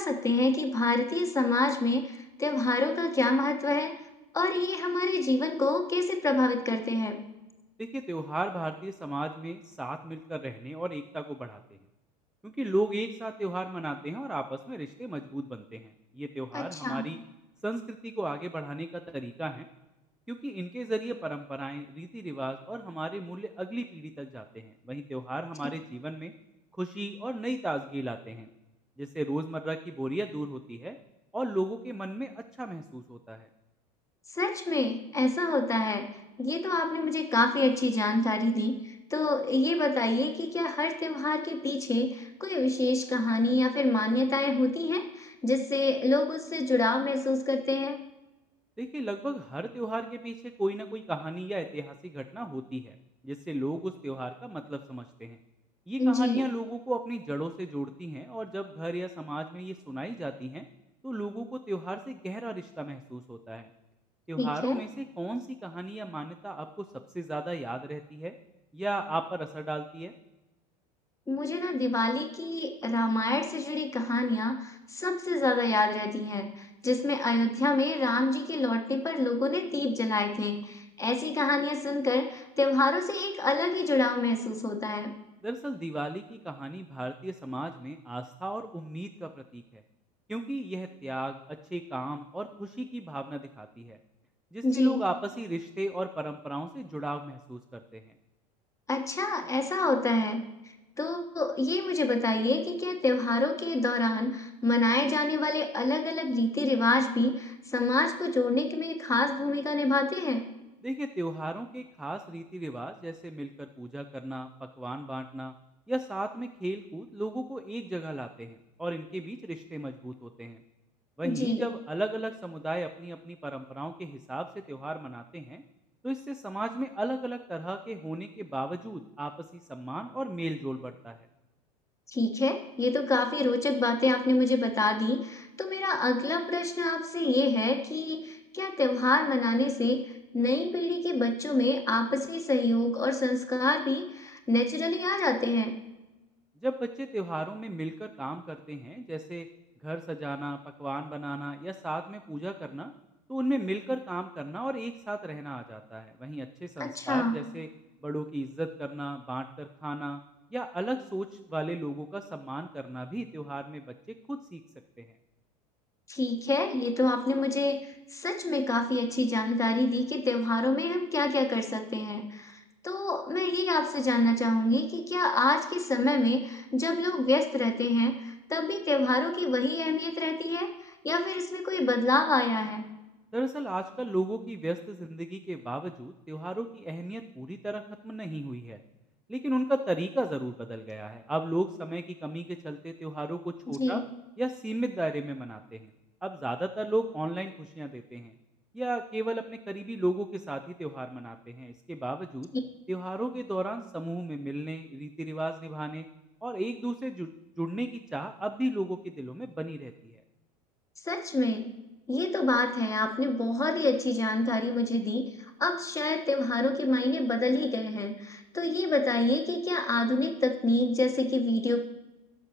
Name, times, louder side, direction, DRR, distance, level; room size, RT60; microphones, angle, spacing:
voice 1, 0.0-3.9 4.3-7.2 16.5-17.0 34.3-36.1 36.4-48.0 56.0-56.4 64.4-64.8 71.3-85.1 94.6-95.0 98.9-100.5 101.0-110.5 121.2-121.6 132.1-145.8 156.8-157.4 166.1-182.8 193.7-194.0 211.0-211.7 212.1-215.3 215.6-221.8, left 2 dB, 15° left, 6 dB, 1.1 m, -27 dB
voice 2, 7.8-11.6 12.4-17.2 17.6-19.7 20.3-26.3 26.8-28.5 29.0-31.0 31.3-32.3 32.6-33.5 48.8-53.0 53.2-55.4 55.9-60.7 61.0-63.7 64.3-66.9 67.1-68.3 68.7-70.1 85.4-89.8 90.3-94.0 94.5-98.0 110.8-114.5 114.8-115.5 115.9-120.6 121.2-125.6 126.0-131.3 146.6-149.5 149.8-152.9 153.3-157.7 158.0-160.2 160.5-164.6 165.0-165.1 183.3-188.8 189.3-194.0 194.4-195.9 196.2-198.3 198.7-202.5 202.9-206.1 206.4-207.3 207.6-210.2, right 1 dB, 5° right, 6 dB, 0.4 m, -35 dB
15.5 x 6.6 x 2.9 m, 1.0 s
hypercardioid pair, 80°, 21 cm